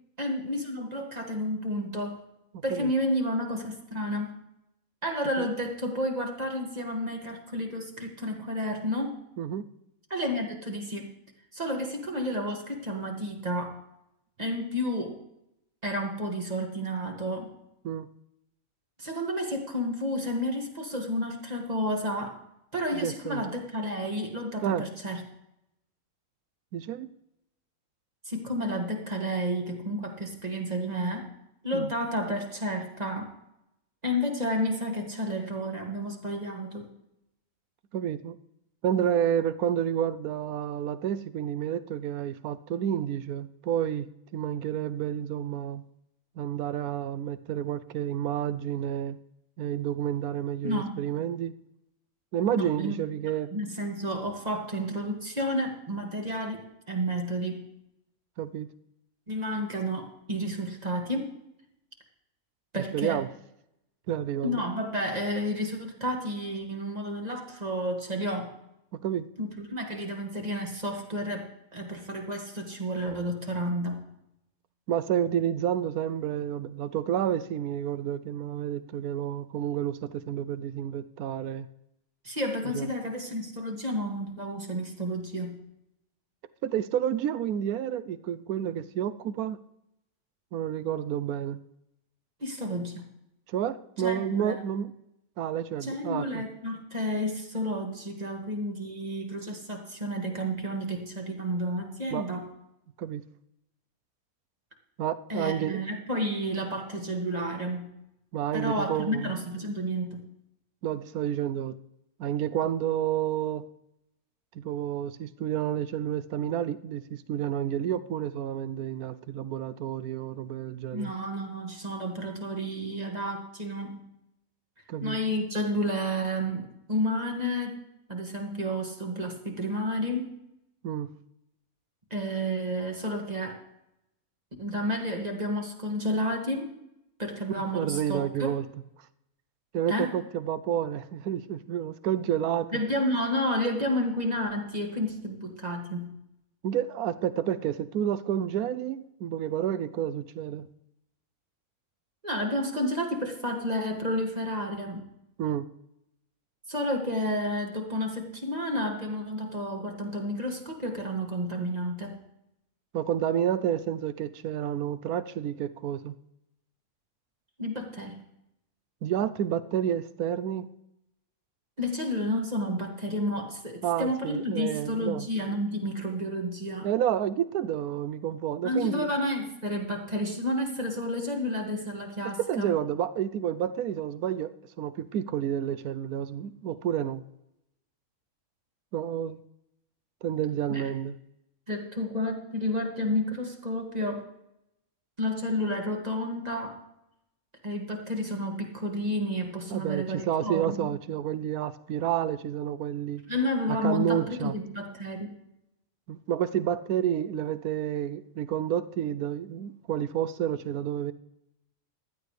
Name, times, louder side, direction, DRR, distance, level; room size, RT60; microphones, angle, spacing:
voice 1, 0.2-2.2 2.6-4.3 5.0-9.1 10.1-11.1 11.5-13.8 14.4-15.2 15.8-17.5 19.0-22.4 22.7-25.2 28.3-31.3 31.6-33.3 34.0-36.9 50.6-51.0 52.5-52.9 53.5-57.6 59.3-61.3 62.7-63.2 64.4-68.5 69.4-74.0 82.2-85.6 92.4-93.0 94.0-94.6 95.8-102.5 105.3-107.9 108.5-110.2 120.9-124.0 125.0-127.8 128.1-130.3 132.1-133.6 134.6-136.7 137.2-138.5 139.9-140.1 142.7-146.1 152.2-155.0 156.7-162.2 167.6-168.2 171.8-176.9 178.6-182.7 190.7-190.8 191.7-194.2 195.2-196.8 197.6-200.9 203.3-205.4, equal, 30° right, 2 dB, 2.1 m, -31 dB
voice 2, 2.5-2.9 5.4-5.5 9.4-9.6 17.8-18.1 22.9-23.5 24.6-24.9 26.7-27.1 31.7-31.9 37.9-38.4 38.8-45.8 46.4-49.2 49.6-51.5 52.3-53.5 58.4-58.7 62.7-63.3 64.1-64.6 68.9-69.3 74.9-81.7 82.7-82.9 86.6-89.6 90.5-91.6 93.5-94.9 95.4-96.4 102.1-102.3 103.0-103.2 105.0-105.8 108.3-109.3 110.8-111.8 112.2-113.7 114.6-121.1 124.9-125.2 130.8-131.1 137.6-138.8 139.7-142.8 146.6-150.7 155.4-155.7 162.9-166.2 169.0-170.7 173.8-175.3 176.8-179.1 182.2-187.2 188.9-189.4 190.2-191.1 199.7-203.2 203.7-204.5 206.1-211.1, right 10 dB, 90° right, 13 dB, 1.1 m, -30 dB
15.5 x 12.0 x 3.3 m, 0.83 s
omnidirectional pair, 1.5 m